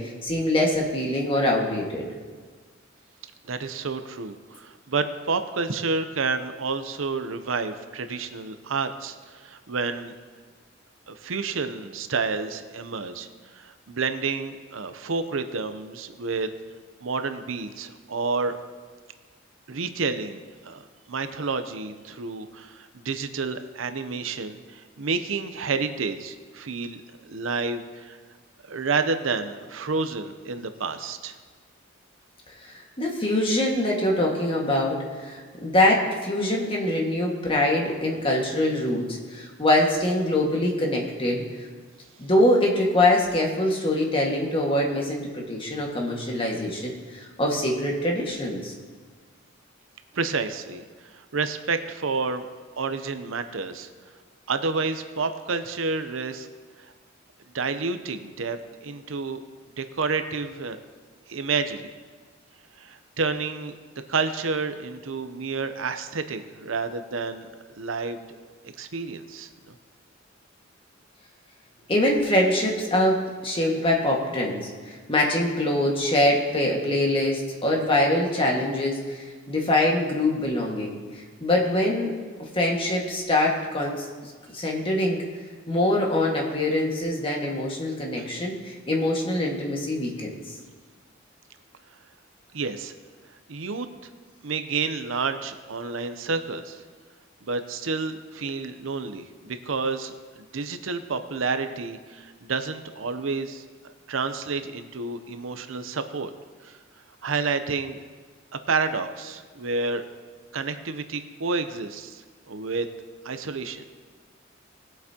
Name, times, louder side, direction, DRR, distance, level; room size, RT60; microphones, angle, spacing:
voice 1, 0.0-2.1 32.6-41.4 42.2-48.7 71.9-81.0 81.4-82.1 82.4-85.2 85.7-90.3, left 1 dB, 25° left, -1 dB, 1.8 m, -24 dB
voice 2, 3.4-10.1 11.1-16.5 17.0-18.6 19.7-20.4 20.6-20.8 21.1-27.0 27.2-28.2 28.6-31.4 50.1-52.5 52.8-53.9 54.5-56.5 57.5-59.4 59.8-60.8 61.3-61.9 62.8-63.7 64.1-67.5 67.8-68.4 68.6-69.7 88.2-88.3 92.5-92.9 93.5-94.1 94.4-96.8 97.4-106.3 106.6-106.8 107.2-108.0 108.5-110.0 110.5-112.9 113.2-113.8, right 4 dB, 75° right, 9 dB, 0.7 m, -30 dB
20.0 x 8.1 x 2.9 m, 1.5 s
head